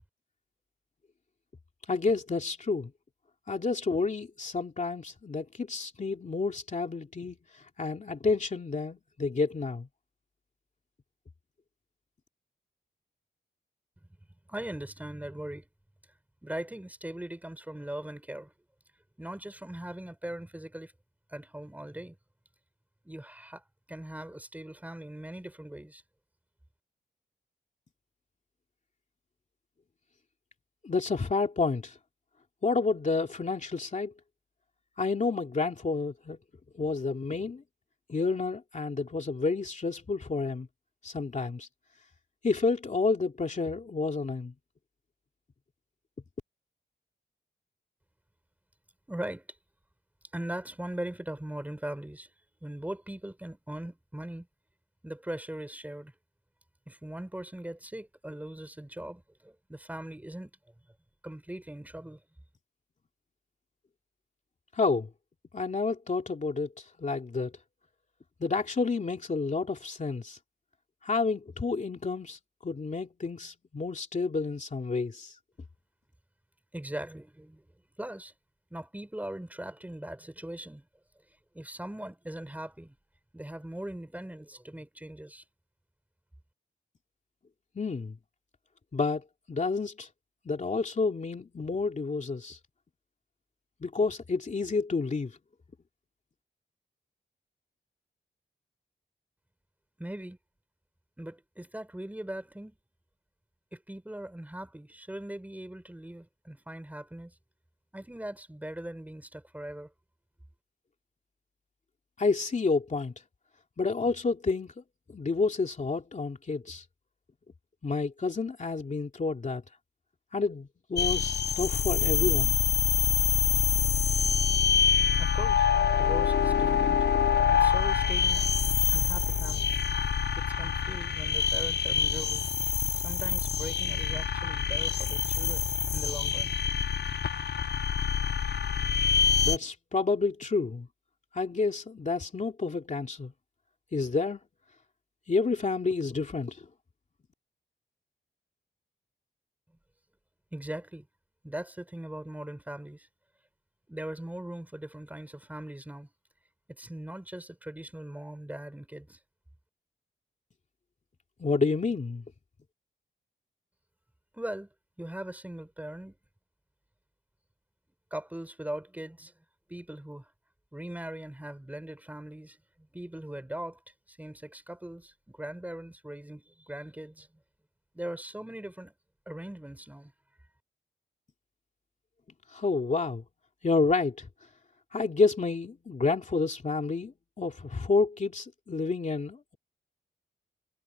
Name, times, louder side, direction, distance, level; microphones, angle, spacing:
voice 1, 1.9-2.9 3.5-9.9 30.8-32.0 32.6-34.1 35.0-36.4 36.7-37.6 38.1-40.7 41.0-41.7 42.4-44.5 64.7-65.1 65.5-67.6 68.4-70.4 71.0-75.3 87.7-88.2 88.9-90.1 90.4-92.6 93.8-95.3 112.2-113.1 113.8-114.7 115.1-116.8 117.8-119.6 120.3-122.6 139.4-140.9 141.3-143.3 143.9-144.4 145.3-146.7 161.4-162.2 182.5-183.2 183.6-184.3 184.9-189.6, left 4 dB, 40° left, 2.9 m, -29 dB
voice 2, 14.5-15.7 16.4-18.5 19.2-20.9 21.3-22.2 23.0-26.0 49.1-49.5 50.3-52.3 52.6-54.5 55.0-56.1 56.9-60.5 61.2-62.2 76.7-77.6 78.0-78.3 78.7-80.9 81.5-82.9 83.3-85.4 100.0-100.4 101.2-102.8 103.7-107.4 107.9-109.9 125.1-125.7 126.0-127.0 127.5-128.5 128.9-129.7 130.3-132.4 132.9-136.5 150.5-151.1 151.4-153.1 153.9-156.1 156.7-159.2 164.3-164.7 165.0-166.1 168.1-169.3 169.7-170.3 170.7-173.8 174.1-177.3 177.9-178.9 179.3-180.1, right 1 dB, 10° right, 5.0 m, -40 dB
sound 1, 121.0-139.6, left 7 dB, 55° left, 0.8 m, -26 dB
wide cardioid pair, 175°, 20 cm